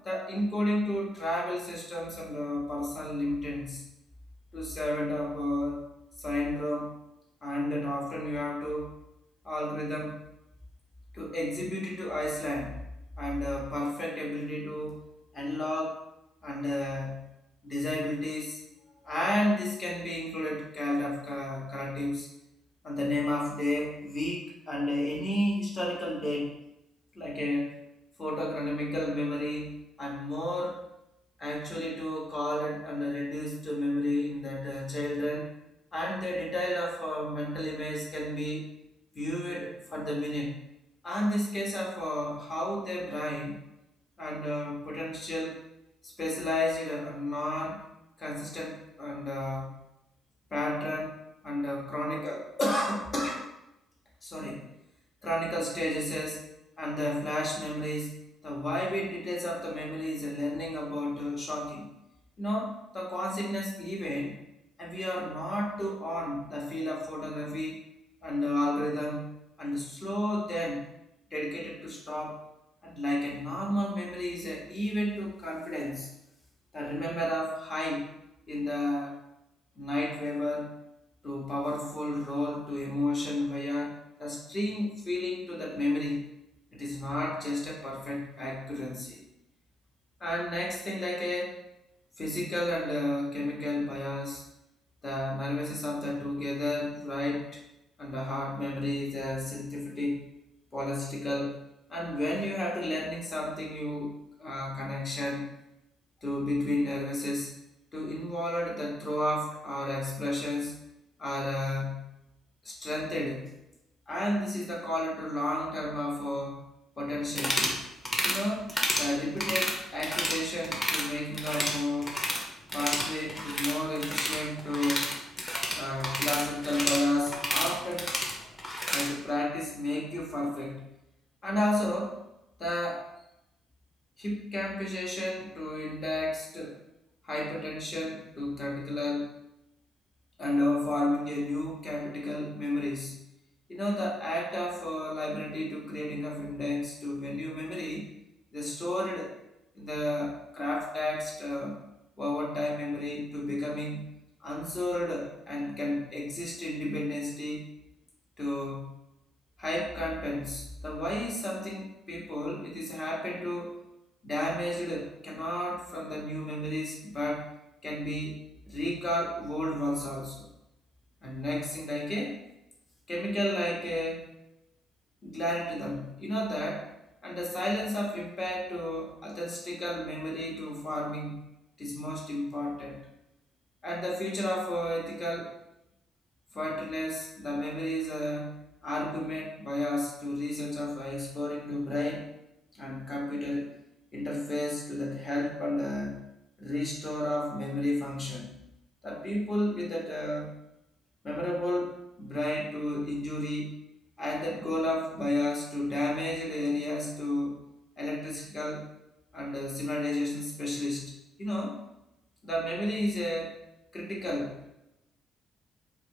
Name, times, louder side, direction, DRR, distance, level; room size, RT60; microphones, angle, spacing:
voice 1, 0.0-3.9 4.5-5.8 6.2-6.9 7.4-8.9 9.4-10.2 11.1-12.8 13.2-15.0 15.3-16.0 16.4-17.3 17.6-18.6 19.0-22.3 22.8-26.5 27.1-27.7 28.2-30.8 31.4-35.5 35.9-38.6 39.1-40.6 41.0-43.6 44.2-45.6 46.0-47.8 48.2-49.8 50.5-51.1 51.4-53.5 54.2-54.7 55.2-56.4 56.8-61.9 62.4-64.4 64.8-67.8 68.2-69.3 69.6-70.9 71.3-72.4 72.8-76.1 76.7-78.1 78.5-79.2 79.8-80.7 81.2-86.3 86.7-89.2 90.2-91.6 92.2-94.4 95.0-97.5 98.0-100.2 100.7-101.6 101.9-105.5 106.2-107.5 107.9-110.8 111.2-112.1 112.6-113.6 114.1-116.6 117.0-117.8 118.2-118.7 119.0-122.2 122.7-125.1 125.7-128.1 128.9-130.9 131.4-132.2 132.6-133.1 134.2-136.8 137.2-139.3 140.4-143.3 143.7-148.1 148.5-149.3 149.7-151.8 152.2-154.1 154.4-157.7 158.4-159.0 159.6-163.7 164.2-167.5 167.8-168.4 168.7-170.5 171.2-172.4 173.1-174.3 175.2-176.8 177.2-181.4 181.8-183.1 183.8-185.5 186.5-188.5 188.8-192.3 192.7-193.7 194.1-196.2 196.6-198.6 199.0-200.5 201.2-203.7 204.2-207.6 208.0-208.8 209.3-211.7 212.4-213.5 213.9-214.6, left 1 dB, 35° left, -2 dB, 0.9 m, -32 dB
sound 1, 117.3-117.8 118.0-118.4 118.7-119.1 119.4-120.4 120.6-121.0 121.3-122.4 122.7-129.1, left 1 dB, 15° left, 0.7 m, -30 dB
2.3 x 2.2 x 3.6 m, 0.88 s
hypercardioid pair, 45°, 0 cm